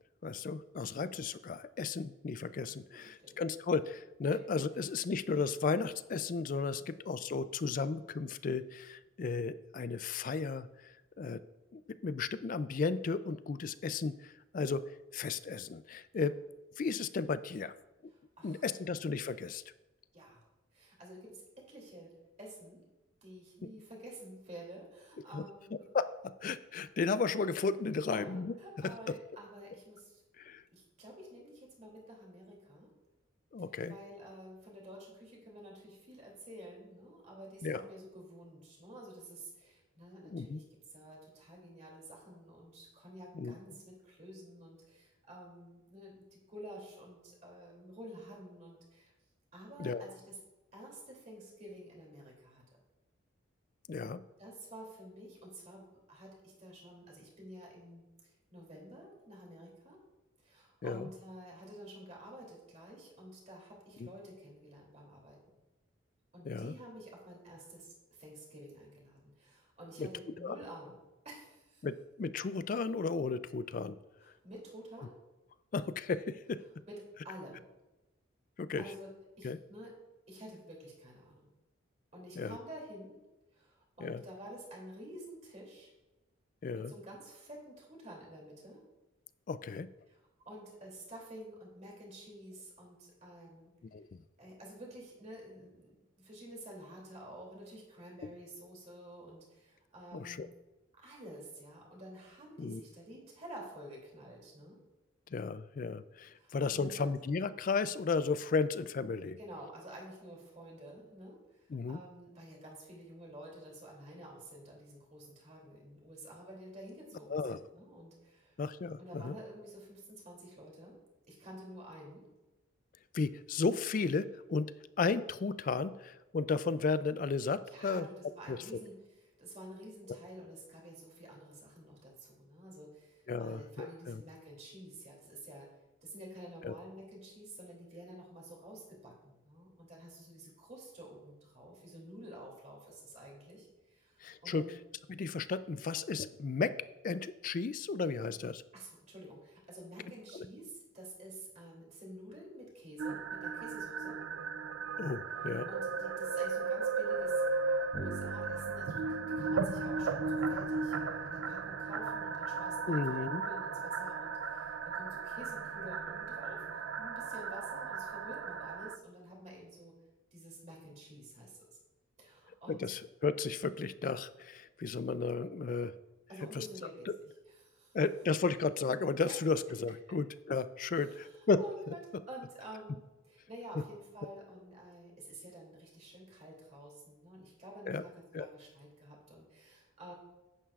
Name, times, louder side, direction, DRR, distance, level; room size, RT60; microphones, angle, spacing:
voice 1, 0.2-11.4 11.7-14.8 15.1-16.4 16.8-17.7 18.4-19.6 25.3-25.4 25.9-26.1 26.4-28.5 28.8-28.9 30.4-30.6 33.5-34.0 37.6-37.8 40.3-40.6 43.3-43.5 49.8-50.0 53.9-54.2 60.8-61.1 64.0-64.1 66.5-66.7 70.0-70.1 70.4-70.6 71.8-74.0 75.7-76.6 78.6-78.8 79.4-79.6 82.4-82.6 84.0-84.2 86.6-86.9 89.5-89.9 93.9-94.2 98.2-98.3 100.1-100.5 102.6-102.8 105.3-109.4 111.7-112.0 117.3-117.6 118.6-119.4 123.1-124.7 125.0-128.0 128.5-128.6 133.3-134.2 136.6-136.7 144.2-144.6 145.1-146.8 147.0-148.6 150.3-150.5 155.0-155.7 162.9-163.4 172.7-175.9 176.5-176.7 177.9-181.6 187.9-188.0 188.3-188.5, left 4 dB, 40° left, 14 dB, 0.3 m, -34 dB
voice 2, 0.8-1.1 2.9-3.4 18.1-18.6 20.1-20.4 20.7-22.1 22.4-22.8 23.2-25.8 28.0-30.2 30.7-32.9 33.8-40.6 40.9-49.1 49.5-50.4 50.7-52.6 54.4-55.8 56.1-60.0 60.4-65.4 66.3-71.0 71.2-71.8 74.4-75.1 76.9-77.6 78.8-79.1 79.4-79.9 80.3-81.5 82.1-83.2 83.5-85.9 86.7-88.8 90.1-90.2 90.4-93.7 94.4-100.5 101.0-104.8 106.4-107.1 109.4-118.6 119.0-121.0 121.3-122.3 127.7-135.7 136.0-144.8 148.7-154.2 155.7-157.4 157.9-169.9 170.3-171.6 172.2-172.8 176.3-177.1 177.5-178.0 181.0-182.0 182.3-190.1, right 1 dB, 35° right, -2 dB, 2.7 m, -50 dB
sound 1, 153.0-169.0, right 4 dB, 75° right, 0.4 m, -36 dB
Bass guitar, 157.9-161.7, right 1 dB, 80° left, 2.7 m, -47 dB
11.0 x 9.0 x 2.4 m, 1.1 s
head